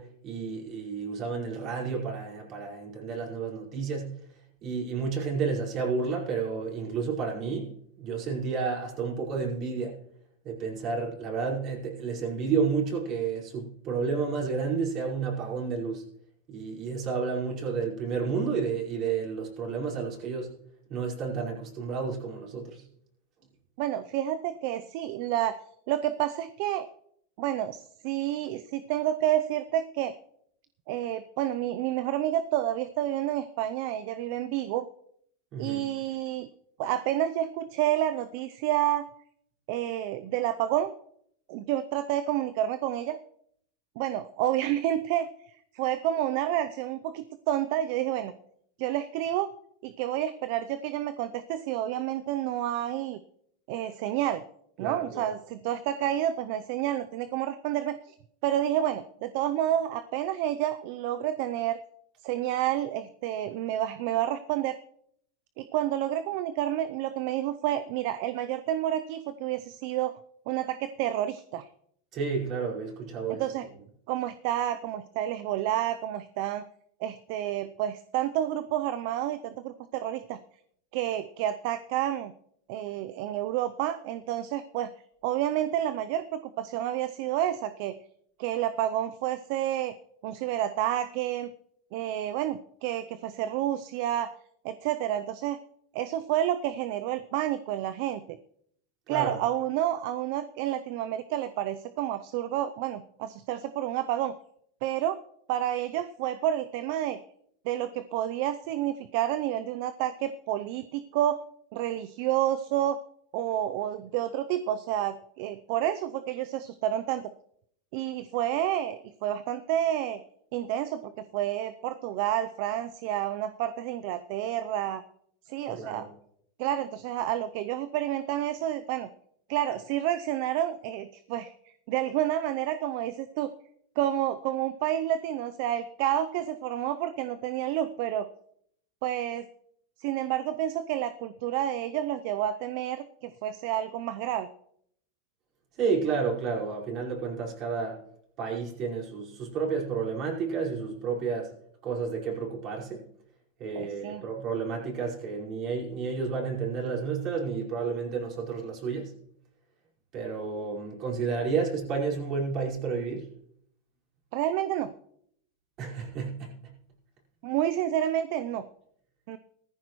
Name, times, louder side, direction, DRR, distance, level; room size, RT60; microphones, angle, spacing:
voice 1, 0.0-4.2 4.6-7.7 8.0-10.0 10.4-16.0 16.5-20.5 20.9-22.8 35.5-35.9 54.8-55.3 72.1-73.4 99.1-99.4 125.7-126.1 145.8-148.0 148.4-151.5 151.8-153.0 153.6-159.1 160.1-163.3 165.8-166.5, right 5 dB, 45° right, -3 dB, 5.1 m, -31 dB
voice 2, 23.8-25.6 25.9-26.9 27.4-30.1 30.9-34.9 35.6-36.5 36.8-39.1 39.7-40.9 41.5-43.2 44.0-48.3 48.8-49.5 49.8-53.2 53.7-54.4 54.8-58.2 58.4-61.8 62.2-64.8 65.6-70.1 70.5-71.7 73.3-73.7 74.1-76.6 77.0-80.4 80.9-82.3 82.7-84.9 85.2-88.0 88.4-89.9 90.2-91.5 91.9-94.3 94.6-95.6 95.9-98.4 99.1-104.3 104.8-105.2 105.5-107.2 107.6-111.4 111.7-113.0 113.3-117.3 117.9-120.2 120.5-125.0 125.5-126.1 126.6-129.1 129.5-133.5 134.0-138.3 139.0-139.5 140.0-144.5 153.8-154.2 164.3-164.9 167.4-168.7 169.3-169.4, right 12 dB, 60° right, 12 dB, 0.6 m, -29 dB
15.5 x 14.5 x 3.1 m, 0.69 s
hypercardioid pair, 110°, 0 cm